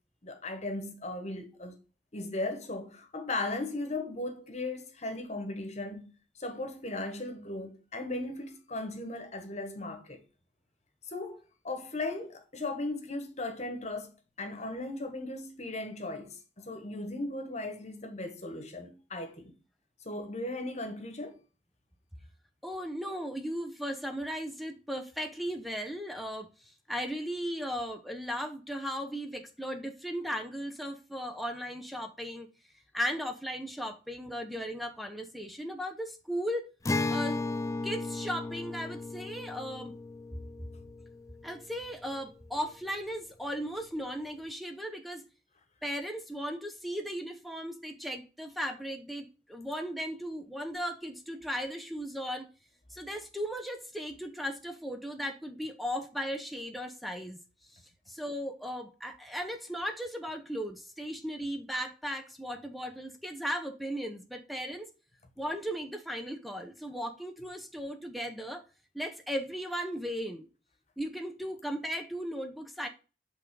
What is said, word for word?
the items uh, will uh, is there. So a balanced use of both creates healthy competition, supports financial growth, and benefits consumer as well as market. So offline shopping gives touch and trust, and online shopping gives speed and choice. So using both wisely is the best solution, I think. So do you have any conclusion? Oh no, you've uh, summarized it perfectly well. Uh, I really uh, loved how we've explored different angles of uh, online shopping and offline shopping uh, during our conversation about the school uh, kids shopping. I would say. Um I would say uh, offline is almost non-negotiable because parents want to see the uniforms, they check the fabric, they want them to want the kids to try the shoes on. So there's too much at stake to trust a photo that could be off by a shade or size. So uh, a- and it's not just about clothes, stationery, backpacks, water bottles. Kids have opinions, but parents want to make the final call. So walking through a store together lets everyone weigh in. You can to compare two notebooks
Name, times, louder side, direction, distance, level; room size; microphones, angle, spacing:
voice 1, 0.2-1.8 2.1-6.0 6.4-10.2 11.1-14.1 14.4-19.5 20.0-21.4, left 2 dB, 40° left, 1.3 m, -37 dB
voice 2, 22.6-32.5 32.9-36.7 37.1-37.4 37.8-39.9 41.4-45.2 45.8-52.5 52.9-57.4 57.7-57.8 58.1-64.9 65.4-68.6 68.9-70.5 71.0-72.9, equal, ahead, 0.8 m, -36 dB
Acoustic guitar, 36.8-42.3, left 3 dB, 20° left, 0.3 m, -35 dB
5.5 x 3.7 x 4.7 m
head